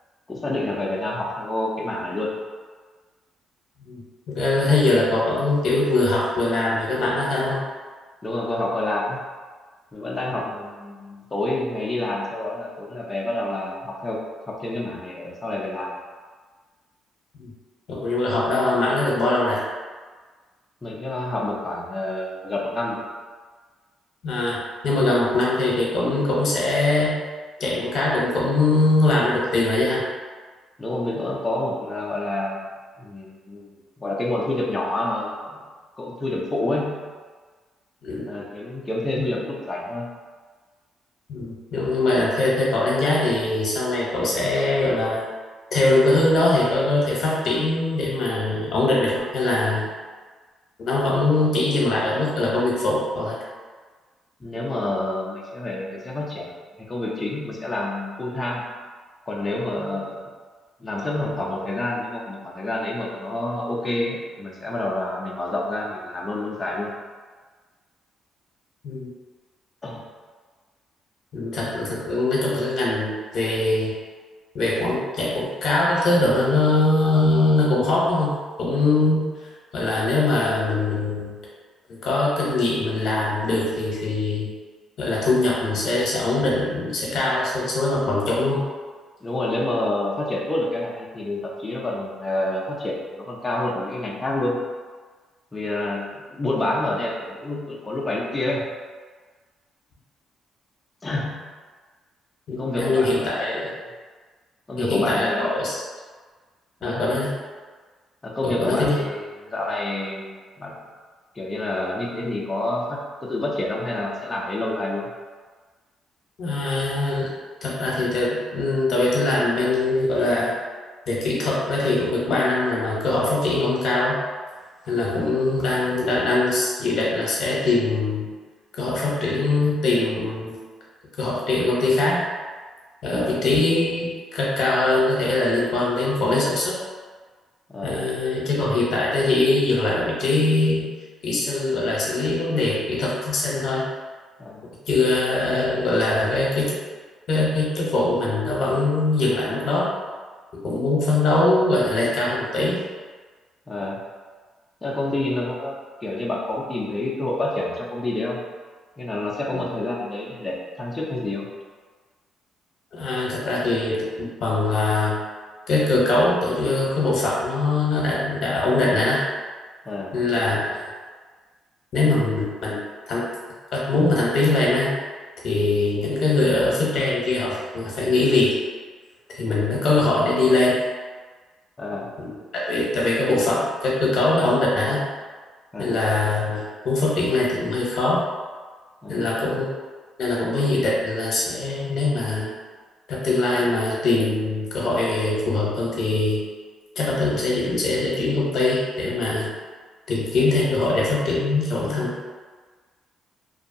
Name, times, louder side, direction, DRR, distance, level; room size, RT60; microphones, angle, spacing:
voice 1, 0.3-2.4 8.2-9.2 9.9-16.0 20.8-23.0 30.8-32.6 33.0-33.7 34.0-35.6 36.0-37.0 38.2-40.1 54.4-56.5 56.8-58.6 59.3-60.2 60.8-66.9 69.8-70.1 89.2-94.6 95.5-98.6 101.0-101.4 102.5-103.3 104.7-105.6 106.8-107.0 108.2-110.9 111.4-115.1 125.1-125.3 133.1-133.4 137.7-138.1 144.4-144.6 153.7-154.0 154.8-158.4 159.0-161.5 169.9-170.2 181.8-182.1 183.0-183.3 185.7-186.0 189.0-189.3, left 2 dB, 25° left, -4 dB, 0.5 m, -28 dB
voice 2, 4.3-7.6 17.3-17.5 18.0-19.6 24.2-24.6 24.8-27.1 27.6-30.0 38.0-38.3 41.3-45.3 45.7-49.8 50.8-53.4 68.8-69.1 71.3-73.9 74.5-79.2 79.7-81.3 82.0-84.5 85.0-88.6 102.5-103.7 104.8-105.8 106.8-107.3 108.4-109.0 116.4-117.3 117.6-120.5 121.1-124.2 124.9-128.3 128.7-130.6 131.2-132.2 133.0-136.8 137.8-140.9 141.2-143.8 144.9-146.7 147.3-149.9 150.6-152.8 159.5-159.9 162.9-165.2 165.7-169.3 170.1-170.8 171.9-172.8 173.1-173.2 173.7-174.9 175.4-178.6 179.3-180.8 182.2-185.0 185.8-188.2 189.1-189.7 190.2-192.5 193.1-196.4 197.0-199.5 200.1-202.1, left 2 dB, 65° left, -4 dB, 0.8 m, -22 dB
2.6 x 2.2 x 2.6 m, 1.5 s
cardioid pair, 90°, 0 cm